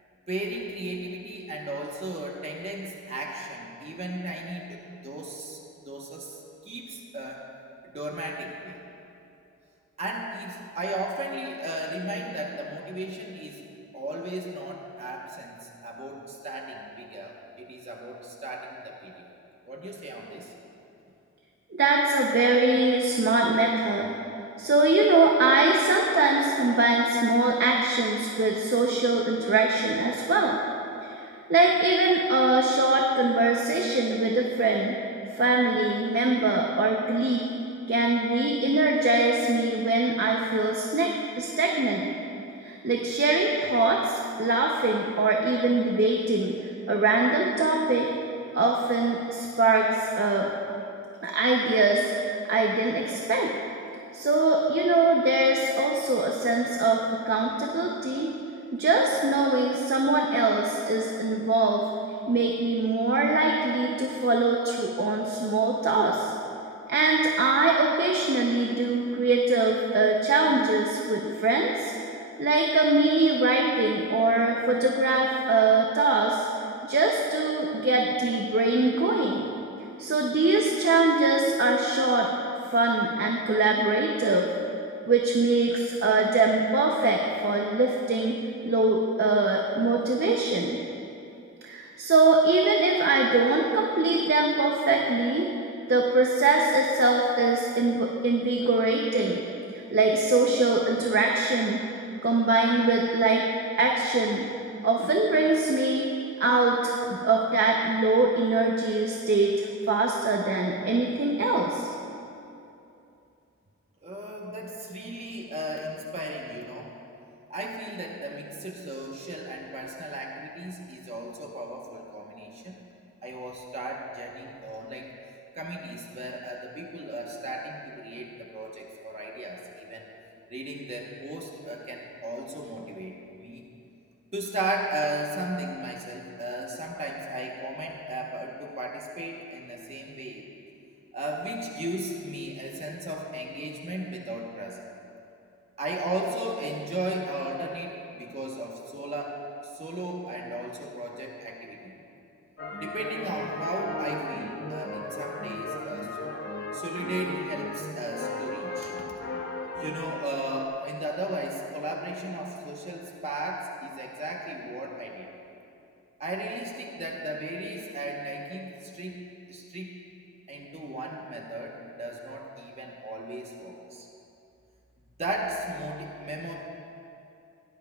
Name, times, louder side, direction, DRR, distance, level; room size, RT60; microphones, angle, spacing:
voice 1, 0.3-5.6 5.8-7.5 7.8-8.8 10.0-13.6 13.9-19.3 19.7-20.5 114.0-116.9 117.5-122.8 123.2-125.1 125.5-130.1 130.5-133.6 134.3-140.5 141.1-144.8 145.8-149.4 149.6-152.0 152.8-156.2 156.7-158.9 159.7-165.3 166.2-170.0 170.5-174.1 175.2-176.5, right 1 dB, 30° right, -1 dB, 1.0 m, -35 dB
voice 2, 21.8-24.1 24.6-30.6 31.0-31.2 31.5-35.0 35.3-37.5 37.9-42.1 42.6-46.5 46.9-48.1 48.5-50.5 51.2-53.5 54.1-58.3 58.7-61.9 62.3-66.3 66.9-72.1 72.4-76.5 76.8-79.5 80.0-82.3 82.7-84.5 85.0-88.4 88.6-90.8 91.6-95.5 95.9-99.4 99.7-101.8 102.2-103.5 103.8-104.5 104.8-106.1 106.4-111.9, right 3 dB, 50° right, 0 dB, 0.6 m, -23 dB
sound 1, 152.6-160.7, left 2 dB, 45° left, 0.8 m, -36 dB
16.5 x 10.5 x 2.3 m, 2.7 s
head